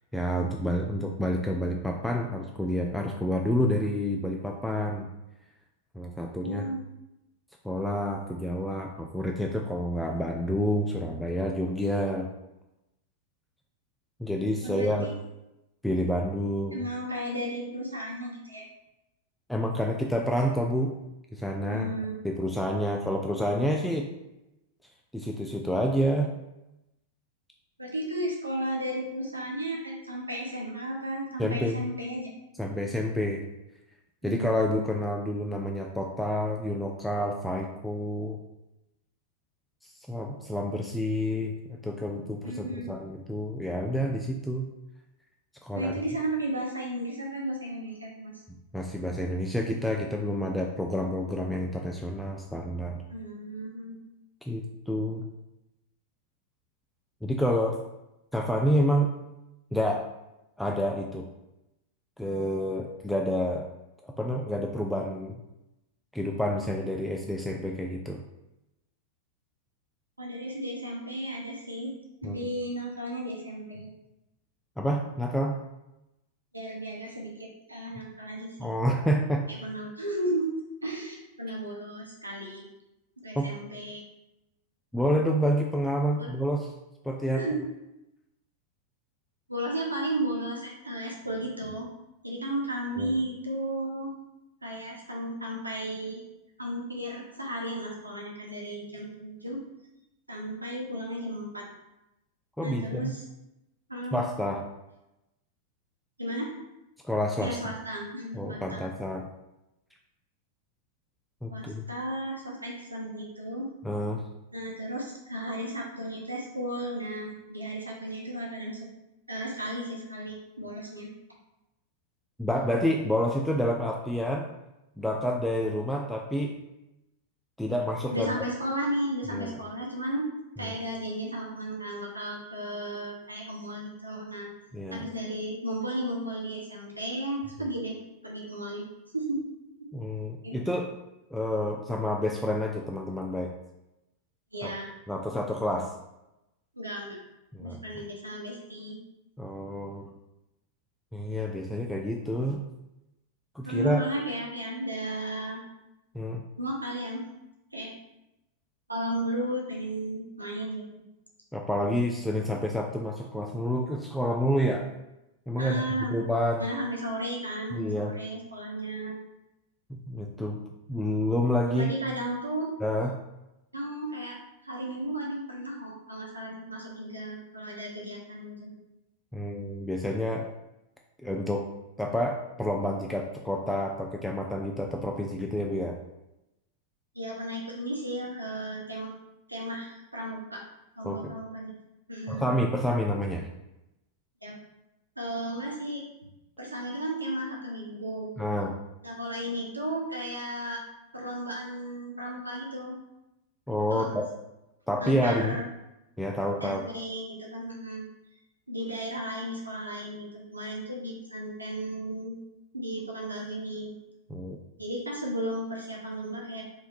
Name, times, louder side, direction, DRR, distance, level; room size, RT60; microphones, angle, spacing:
voice 1, 0.1-5.1 5.9-6.7 7.6-12.3 14.2-15.1 15.8-16.9 19.5-21.0 21.3-21.9 22.2-24.1 25.1-26.3 31.4-31.8 32.6-33.4 34.2-38.4 39.8-44.7 45.6-45.9 48.7-53.0 54.5-55.3 57.2-57.8 58.3-59.2 59.7-60.1 60.6-61.3 62.2-63.7 64.0-65.4 66.1-68.2 72.2-72.4 74.8-75.6 78.6-79.5 83.4-83.5 84.9-86.7 87.0-87.4 93.0-93.2 102.6-103.1 104.1-104.6 107.0-107.6 108.3-109.3 111.4-111.9 113.8-114.2 122.4-124.5 125.0-126.6 127.6-128.3 129.3-129.6 130.6-130.8 134.7-135.1 139.9-140.9 141.3-143.5 144.6-144.7 145.1-145.9 147.5-147.8 149.4-150.1 151.1-152.6 153.5-154.0 156.1-156.4 161.5-164.9 165.5-165.8 166.1-166.6 167.7-168.2 169.9-170.6 170.9-171.9 172.8-173.1 179.3-180.5 181.2-181.7 182.0-186.0 191.0-191.3 192.3-193.5 198.4-198.8 203.7-204.3 204.9-205.6 206.2-206.8 214.3-214.6, equal, 5° left, 0 dB, 0.4 m, -29 dB
voice 2, 6.4-6.8 14.6-15.1 16.7-18.7 21.7-22.1 27.8-32.3 34.2-34.5 42.4-42.9 45.8-48.3 53.1-54.0 70.2-71.9 72.2-73.9 76.5-78.8 79.5-80.5 80.8-82.7 83.2-84.0 86.2-86.3 87.3-87.7 89.5-91.9 92.2-94.1 94.6-96.2 96.6-99.6 100.3-101.6 102.6-103.2 103.9-104.2 106.2-106.5 107.4-108.8 111.5-113.7 114.5-118.9 119.3-121.1 128.1-130.3 130.6-134.5 134.9-138.9 139.1-139.4 139.8-139.9 140.4-140.6 144.5-144.9 146.8-147.2 147.6-149.0 153.6-155.6 156.6-157.3 157.7-157.9 158.9-161.0 165.6-166.2 166.6-169.2 171.7-172.7 173.7-174.4 174.6-178.7 187.1-189.1 189.5-190.6 191.0-191.7 192.1-192.6 194.4-194.5 195.2-196.0 196.6-198.3 199.0-200.8 201.1-203.0 203.9-204.2 205.0-205.7 206.6-208.1 208.7-212.4 212.7-213.9 214.3-214.4 214.8-216.6, right 1 dB, 85° right, -1 dB, 0.9 m, -34 dB
4.1 x 3.4 x 3.5 m, 0.91 s
figure-of-eight pair, 90°, 0 cm